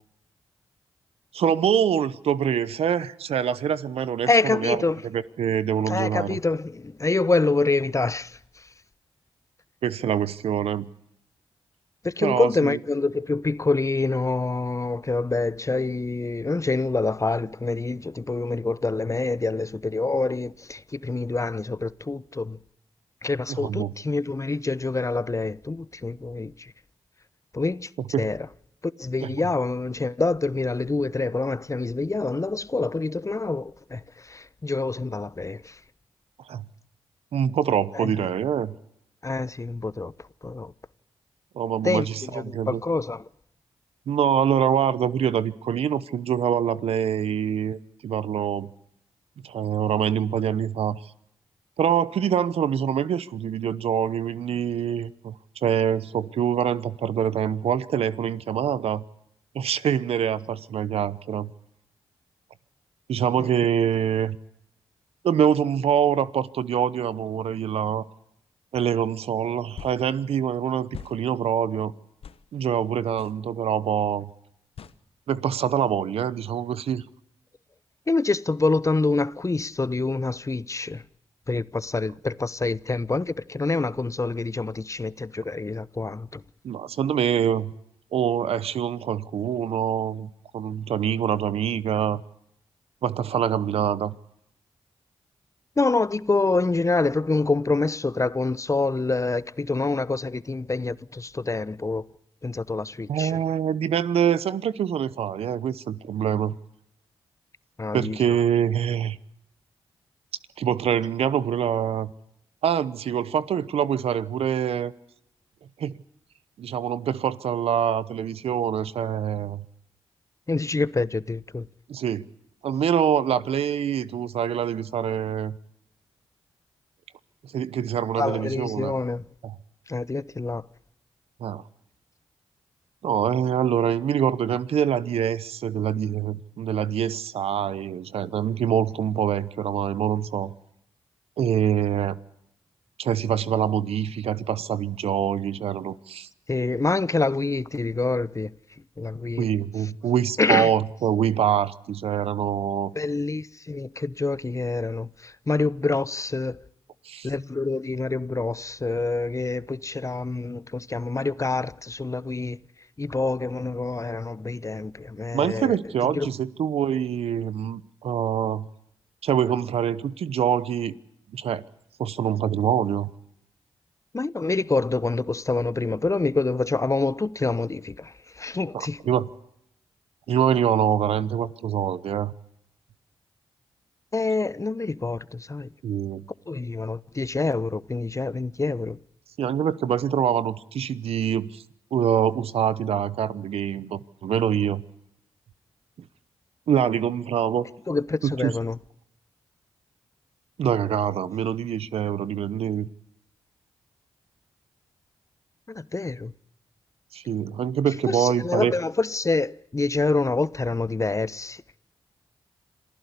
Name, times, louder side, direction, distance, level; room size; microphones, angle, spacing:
voice 1, 1.3-4.8 5.1-6.4 9.8-10.9 12.2-12.8 23.5-23.9 29.2-29.3 36.5-36.6 37.3-38.7 41.5-42.8 44.1-48.7 49.4-51.0 51.8-55.3 55.6-59.0 59.5-61.5 63.1-64.4 65.2-68.0 68.7-71.9 72.5-74.3 75.3-77.0 86.6-87.7 88.1-92.2 93.0-94.1 103.1-106.6 107.9-109.2 110.6-112.1 112.6-114.9 115.8-115.9 116.6-119.6 121.9-122.2 122.6-125.5 127.5-128.9 129.4-129.5 131.4-131.6 133.0-140.5 141.4-142.2 143.0-146.3 149.4-152.9 157.0-157.3 165.3-168.6 169.2-170.9 171.3-171.6 172.0-173.1 178.7-179.3 180.3-182.3 185.8-186.2 189.4-191.6 191.9-194.8 196.7-197.7 198.2-198.5 200.6-202.9 207.1-208.7, right 9 dB, 85° right, 0.9 m, -25 dB
voice 2, 4.3-5.1 5.9-8.7 12.0-22.6 23.2-26.7 27.5-27.9 28.2-28.5 28.8-35.8 37.9-38.3 39.2-40.1 40.4-40.7 41.8-43.3 63.4-63.7 78.1-81.0 81.5-86.4 95.8-102.0 102.4-103.4 107.8-108.4 120.5-121.7 128.1-129.2 129.9-130.6 146.5-148.5 149.0-149.5 149.8-149.9 150.4-150.8 152.9-156.6 157.2-162.6 163.0-166.3 174.1-179.0 184.1-185.7 186.5-189.0 197.9-198.8 205.7-206.3 207.9-211.6, left 3 dB, 30° left, 0.9 m, -26 dB
sound 1, 68.8-68.9 69.8-70.0 70.9-71.2 72.2-72.4 73.2-73.4 74.8-75.0, left 7 dB, 70° left, 1.2 m, -41 dB
27.0 x 15.0 x 8.3 m
supercardioid pair, 45°, 10 cm